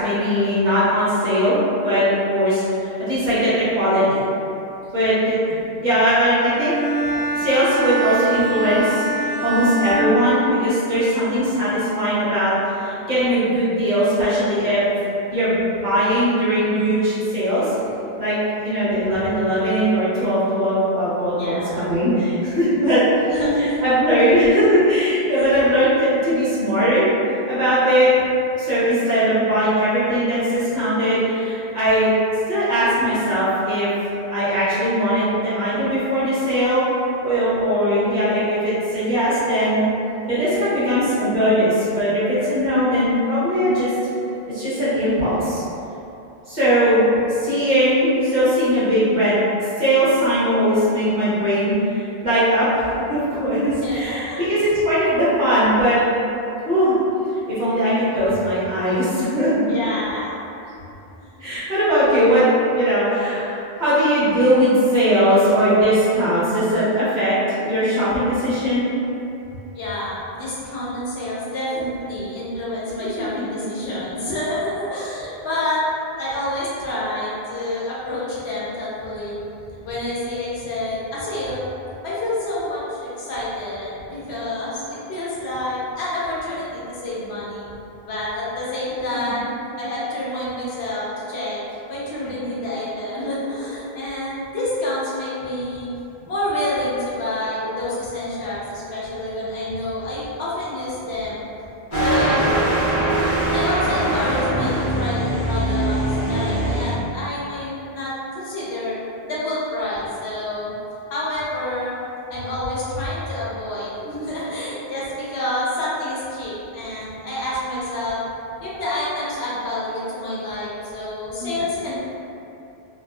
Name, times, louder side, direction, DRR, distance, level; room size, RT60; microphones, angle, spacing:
voice 1, 0.0-4.2 4.9-5.4 5.8-6.7 7.3-9.0 9.4-12.5 12.8-14.8 15.3-15.5 15.8-17.7 18.2-23.3 23.8-27.1 27.5-28.1 28.6-32.1 32.5-33.9 34.3-36.8 37.2-39.9 40.3-43.9 44.5-45.6 46.5-47.0 47.3-49.4 49.8-56.0 56.6-57.0 57.5-59.5 61.4-62.4 62.7-67.4 67.6-68.9 73.4-73.6 89.1-89.3 121.4-121.6, equal, 50° right, -12 dB, 0.9 m, -19 dB
Bowed string instrument, 6.5-11.0, right 2 dB, 70° right, 0.9 m, -25 dB
voice 2, 21.4-21.9 23.3-23.8 25.4-25.5 53.7-54.5 58.8-59.0 59.7-60.3 61.2-61.5 69.8-79.4 79.8-81.7 82.0-87.7 88.1-95.9 96.3-101.4 102.0-102.5 103.5-106.0 106.3-109.0 109.3-110.7 111.1-112.0 112.3-118.2 118.6-122.0, left 1 dB, 80° left, -7 dB, 0.9 m, -28 dB
sound 1, 101.9-106.9, right 1 dB, 45° left, 0.9 m, -21 dB
2.4 x 2.3 x 2.3 m, 2.8 s
omnidirectional pair, 1.1 m